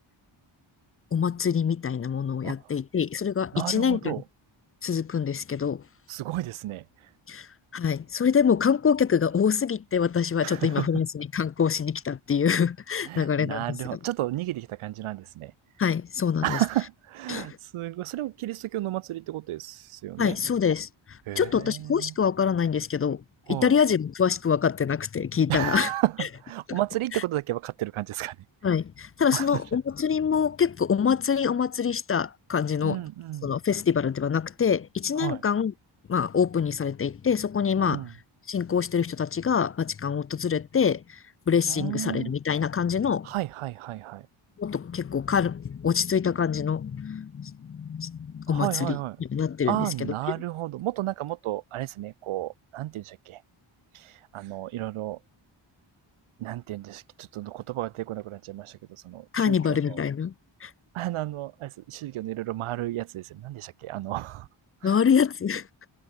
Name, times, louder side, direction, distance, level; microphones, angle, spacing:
voice 1, 1.1-4.2 4.8-5.8 7.3-14.0 15.8-16.6 17.3-17.5 20.2-23.2 23.5-25.9 26.7-26.8 28.6-33.0 33.4-35.7 36.1-38.0 38.5-43.3 44.6-49.0 49.3-49.9 59.3-60.3 60.6-60.7 64.8-65.7, left 7 dB, 30° left, 0.4 m, -25 dB
voice 2, 3.5-4.2 6.1-7.1 10.4-11.0 13.1-15.5 16.4-20.4 21.3-22.1 23.5-23.8 25.5-28.4 29.3-29.6 32.8-33.5 35.2-35.4 37.8-38.1 41.7-42.4 43.2-44.3 48.5-49.2 49.7-53.4 53.9-55.2 56.4-60.0 60.9-64.5 64.8-65.0, right 15 dB, 85° right, 0.7 m, -32 dB
wide cardioid pair, 125°, 48 cm